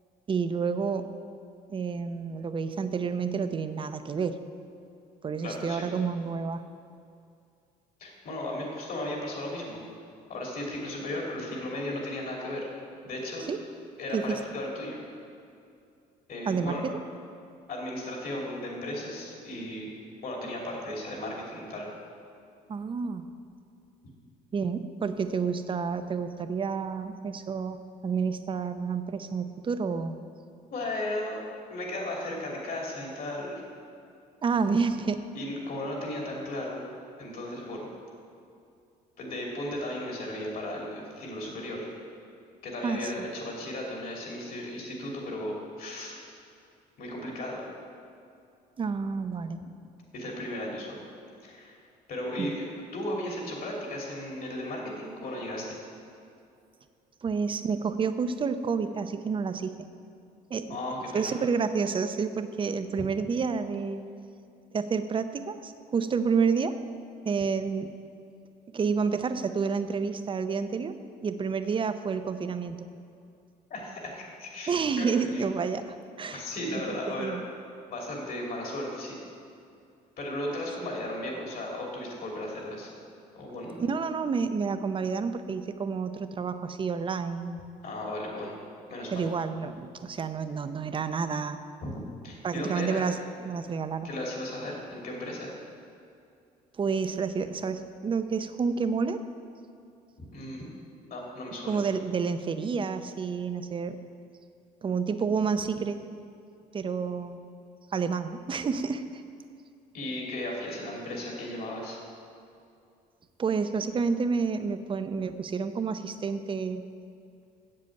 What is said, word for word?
y luego eh, lo que hice anteriormente no tiene nada que ver. Por eso estoy Claro, ahora sí. como nueva. Bueno, a mí justo me había pasado lo mismo. Ahora estoy en ciclo superior, pero el ciclo medio no tenía nada que ver. De hecho, ¿Sí? ¿Qué era hiciste? parecido al tuyo. Eh, ¿Al de bueno, marketing? administración de empresas y, bueno, tenía parte de esa de marketing y tal. Ah, bien. ¿Por qué te gusta, te gustaría eso, administrar una empresa en el futuro? Bueno, me quedaba cerca de casa y tal. Ah, bien, bien. Y como no lo tenía tan claro, entonces, bueno, de puente también me servía para el ciclo superior, que también Ah, había sí. hecho bachillerato en ese insti- instituto, pero muy complicado. Ah, vale. Hice el primer año solo. Pero, ¿y Mm. tú habías hecho prácticas en el de marketing o no llegaste? Pues me cogió justo el COVID, así que no las hice. Eh, Ah, qué fue pena. súper gracioso, sí, porque el primer día de, de hacer prácticas, justo el primer día eh, que iba a empezar, o sea, tuve la entrevista el día anterior y el primer día fue el confinamiento. Y yo, vaya, Sí, la verdad, a ver, entonces, bastante mala suerte, sí. Pero luego te las convalidaron bien, o sea, o tuviste que volver a hacerlas. O bueno. no, no, no, me, me la convalidaron porque hice como otro trabajo así online, Ah, vale, bueno, menos pero mal. igual, no, o sea, no, no, no era nada, ¿Y dónde prácticamente me era las, me las que regalaron. las ibas a hacer? ¿En qué empresa? Pues, la ciudad- ¿sabes lo que es Junque Mole? Mm, ah, no me Como suena. de, de lencería, y no sé, como un tipo Woman Secret, pero alemán. ¿Y qué hacías en la empresa que llevabas? Pues básicamente me, me, pon- me pusieron como asistente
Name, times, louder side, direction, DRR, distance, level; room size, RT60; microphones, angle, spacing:
voice 1, 0.3-1.1 1.7-4.4 5.2-6.6 13.5-13.6 14.1-14.4 16.5-16.9 22.7-23.3 24.5-30.2 34.4-35.2 42.8-43.1 48.8-49.6 52.4-52.5 57.2-59.8 60.5-60.8 61.1-64.0 64.7-66.7 67.2-67.9 68.7-70.9 71.2-72.8 74.7-76.4 77.1-77.4 83.8-87.6 89.1-91.6 92.4-93.2 93.4-94.1 96.8-99.2 101.7-104.0 104.8-106.0 106.7-107.4 107.9-109.0 113.4-116.9, right 5 dB, 30° right, 10 dB, 0.6 m, -29 dB
voice 2, 5.4-5.9 8.0-9.8 10.3-12.7 13.0-13.5 14.0-15.0 16.3-16.8 17.7-19.9 20.2-21.9 30.7-31.4 31.7-33.6 35.3-36.8 37.2-37.9 39.2-41.9 42.6-46.2 47.0-47.6 50.1-51.0 51.4-51.8 52.1-52.7 52.9-55.7 60.7-61.3 73.7-75.4 76.3-77.3 77.9-79.2 80.2-82.9 83.3-83.8 87.8-88.5 88.9-89.3 91.8-93.0 94.0-95.5 100.3-100.6 101.1-101.8 109.9-112.0, left 1 dB, 60° left, -1 dB, 3.0 m, -35 dB
8.2 x 7.6 x 7.8 m, 2.5 s
cardioid pair, 110°, 17 cm